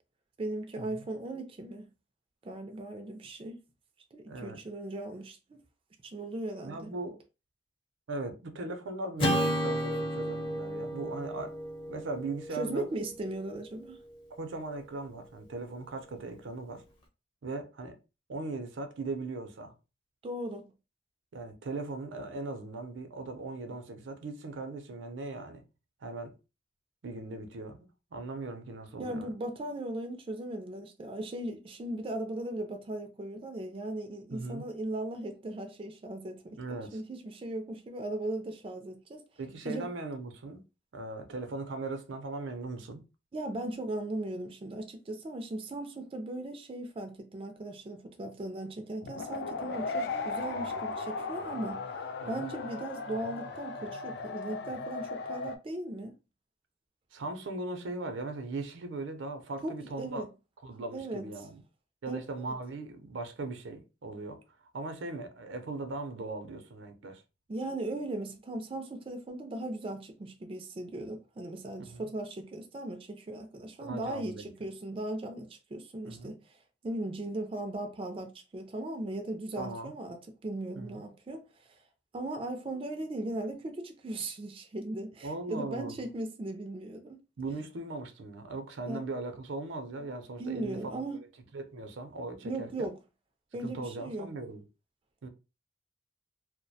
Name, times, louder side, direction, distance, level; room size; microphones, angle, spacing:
voice 1, 0.4-1.9 2.4-3.6 4.1-5.6 6.0-6.9 12.5-14.0 20.2-20.7 29.0-39.2 39.7-39.9 43.3-51.8 52.3-56.1 59.6-60.3 60.9-61.3 62.1-62.2 62.5-62.6 67.5-76.6 76.8-81.8 82.1-87.2 88.9-89.0 90.4-91.2 92.4-93.0 93.5-94.3, right 1 dB, 30° right, 0.3 m, -38 dB
voice 2, 4.3-4.6 6.6-7.2 8.1-11.6 11.9-12.9 14.3-16.8 17.4-18.0 18.3-19.7 21.3-25.6 26.0-26.3 27.0-29.3 34.3-34.6 36.6-37.0 39.4-40.6 40.9-43.0 52.2-52.4 57.1-60.3 60.6-61.6 62.0-64.4 64.7-67.2 71.8-72.1 73.8-74.5 76.0-76.3 79.6-79.9 80.7-81.0 85.2-86.0 87.4-91.0 91.5-92.9 93.6-94.6 95.2-95.3, right 3 dB, 85° right, 0.5 m, -39 dB
Acoustic guitar / Strum, 9.2-13.6, equal, 30° left, 0.7 m, -33 dB
sound 1, 49.0-55.6, left 3 dB, 60° left, 0.3 m, -37 dB
2.2 x 2.1 x 2.7 m
head